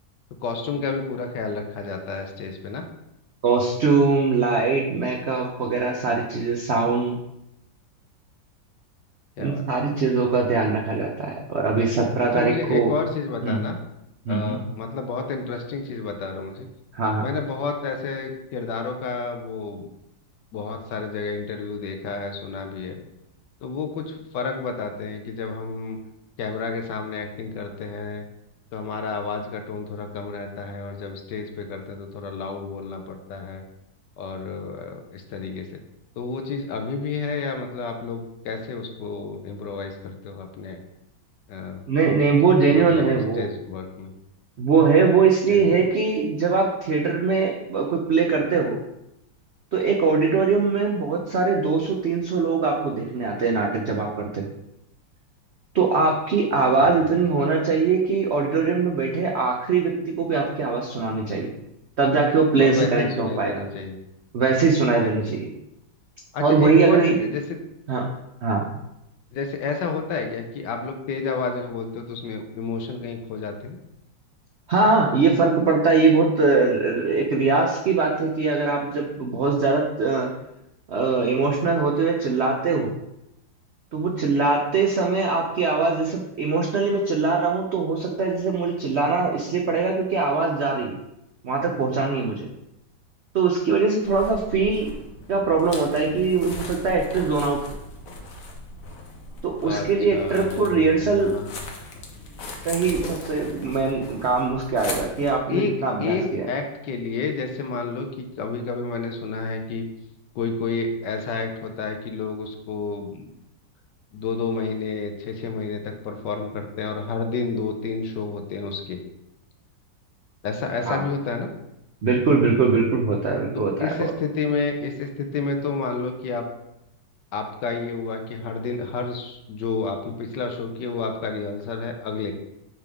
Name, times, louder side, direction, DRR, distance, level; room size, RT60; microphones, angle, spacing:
voice 1, 0.4-2.8 9.4-9.6 12.3-13.8 14.3-16.7 17.2-19.9 20.5-23.0 23.6-26.0 26.4-28.2 28.7-33.6 34.2-35.8 36.2-40.8 41.5-41.8 42.7-43.1 43.3-44.1 45.5-45.8 56.8-57.2 62.6-64.0 65.0-65.1 66.3-67.4 69.3-73.8 99.6-99.9 100.1-101.6 105.5-105.7 106.0-109.8 110.3-113.3 114.1-119.0 120.4-121.5 123.5-126.5 127.3-132.3, left 4 dB, 70° left, 5 dB, 1.3 m, -30 dB
voice 2, 3.4-7.1 9.4-13.0 13.4-13.6 14.2-14.6 16.9-17.2 41.9-43.5 44.6-48.8 49.7-54.4 55.7-61.5 62.0-63.6 64.3-65.5 66.4-67.2 67.9-68.0 68.4-68.7 74.7-80.3 80.9-82.9 83.9-91.0 91.4-92.5 93.3-94.9 95.3-97.6 99.4-101.4 102.6-106.5 120.9-121.0 122.0-123.7 124.0-124.1, right 4 dB, 75° right, 1 dB, 0.6 m, -21 dB
sound 1, 94.0-105.4, left 2 dB, 50° left, 1.1 m, -39 dB
8.8 x 3.6 x 3.5 m, 0.84 s
omnidirectional pair, 2.1 m